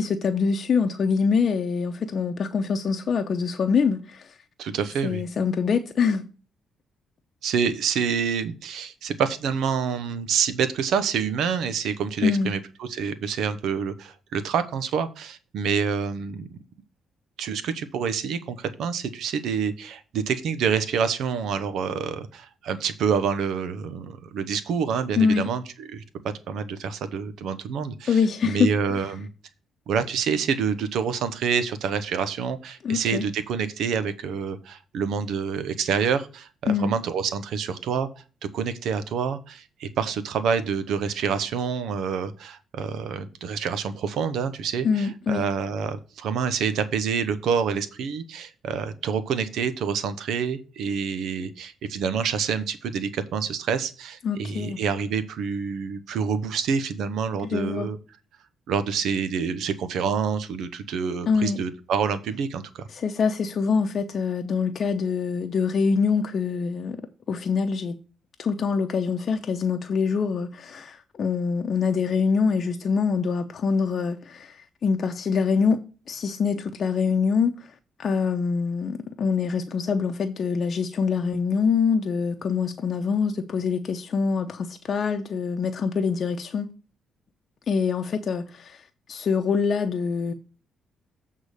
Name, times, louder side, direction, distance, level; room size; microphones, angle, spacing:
voice 1, 0.0-4.3 5.0-6.2 12.2-12.5 25.2-25.5 28.1-28.7 32.8-33.2 36.7-36.9 44.8-45.4 54.2-54.8 57.4-57.9 61.3-61.6 62.9-67.0 67.3-67.9 68.4-75.8 76.1-77.5 78.0-86.7 87.7-88.8 89.1-90.3, left 5 dB, 50° left, 0.7 m, -24 dB
voice 2, 4.6-5.2 7.4-16.6 17.4-26.0 26.5-29.3 29.9-38.1 38.5-58.0 58.7-62.9, right 6 dB, 75° right, 0.8 m, -27 dB
8.1 x 3.7 x 6.5 m
cardioid pair, 90°, 0 cm